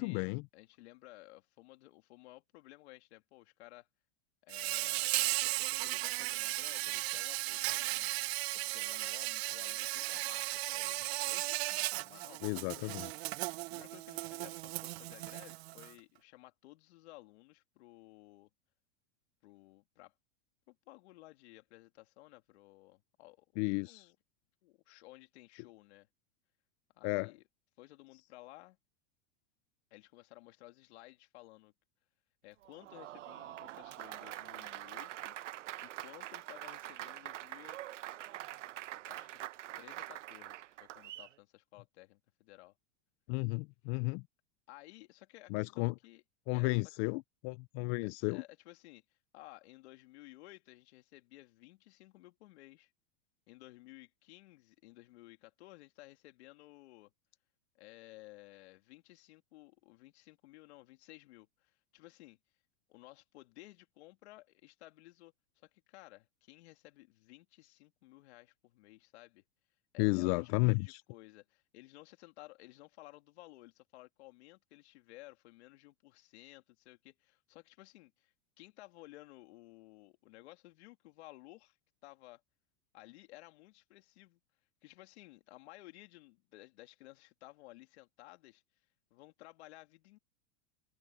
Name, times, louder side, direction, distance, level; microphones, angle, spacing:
voice 1, 0.0-0.4 12.4-13.1 23.6-24.1 27.0-27.3 43.3-44.2 45.5-45.9 46.5-48.4 70.0-71.0, left 27 dB, 40° left, 0.5 m, -33 dB
voice 2, 0.5-3.9 4.4-8.1 8.5-12.5 12.8-13.0 13.7-18.5 19.4-20.1 20.7-24.2 24.6-26.1 26.9-27.4 27.8-28.8 29.9-31.7 32.4-37.8 39.1-39.4 39.8-42.7 44.7-46.2 46.5-46.8 48.0-49.0 49.3-52.9 53.5-57.1 57.8-62.4 62.9-69.4 69.9-81.8 82.0-82.4 82.9-84.4 84.8-88.6 89.1-90.2, left 19 dB, 65° left, 3.1 m, -56 dB
Insect, 4.5-15.9, right 20 dB, 60° right, 0.7 m, -36 dB
Applause, 32.6-41.3, right 14 dB, 90° right, 1.0 m, -45 dB
supercardioid pair, 130°, 35 cm